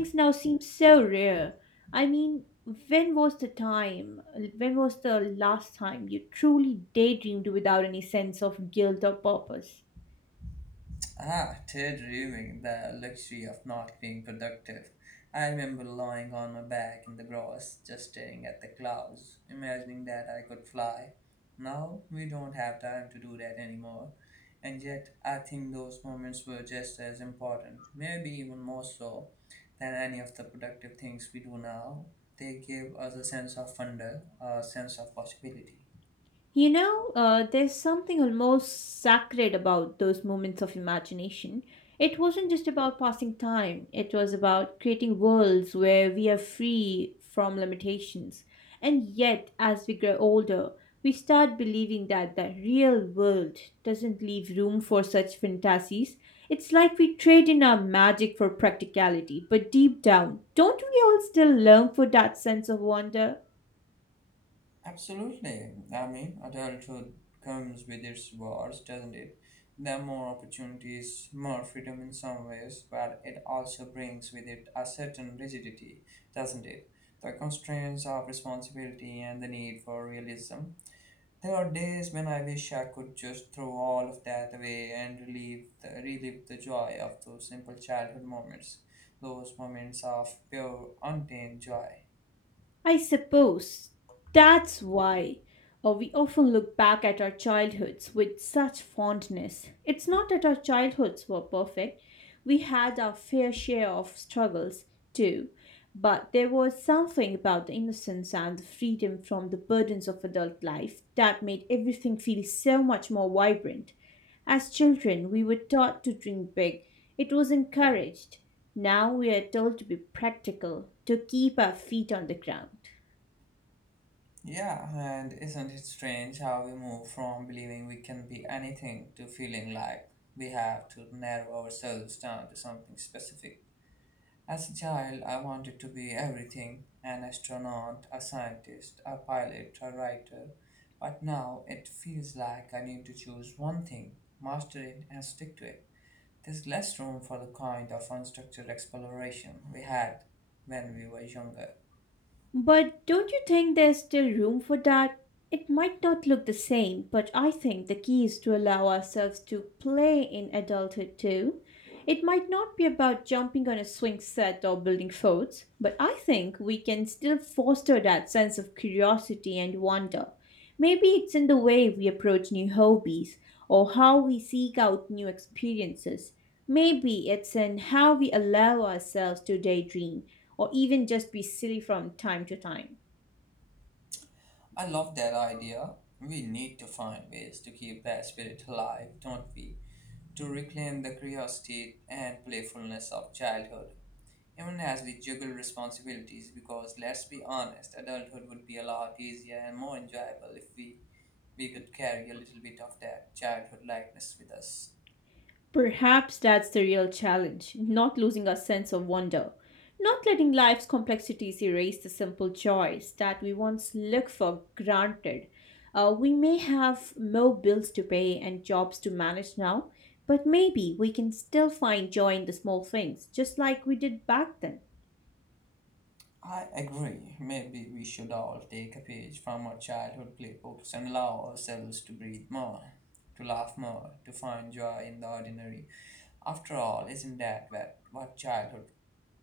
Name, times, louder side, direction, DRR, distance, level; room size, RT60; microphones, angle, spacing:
voice 1, 0.0-1.5 1.9-2.4 2.7-9.6 36.6-41.6 42.0-47.1 47.4-48.3 48.8-50.7 51.0-56.1 56.6-63.3 92.8-93.9 94.3-95.3 95.8-101.9 102.2-104.7 105.1-110.9 111.2-113.8 114.5-116.7 117.3-118.2 118.8-122.6 152.5-155.1 155.7-161.5 161.8-170.3 170.8-173.3 173.7-176.2 176.7-180.2 180.6-182.8 205.7-209.5 210.0-215.4 215.9-219.8 220.3-224.7, left 3 dB, 30° left, 6 dB, 0.4 m, -26 dB
voice 2, 10.4-21.1 21.6-29.2 29.5-32.1 32.4-35.8 64.8-67.1 67.4-76.8 77.2-81.1 81.4-92.0 124.4-130.0 130.4-133.5 134.5-144.1 144.4-145.8 146.1-150.2 150.7-151.7 184.1-185.9 186.2-193.9 194.6-200.9 201.6-204.9 226.4-232.9 233.4-238.9, right 2 dB, 15° right, 5 dB, 1.7 m, -39 dB
12.0 x 4.0 x 3.9 m, 0.30 s
head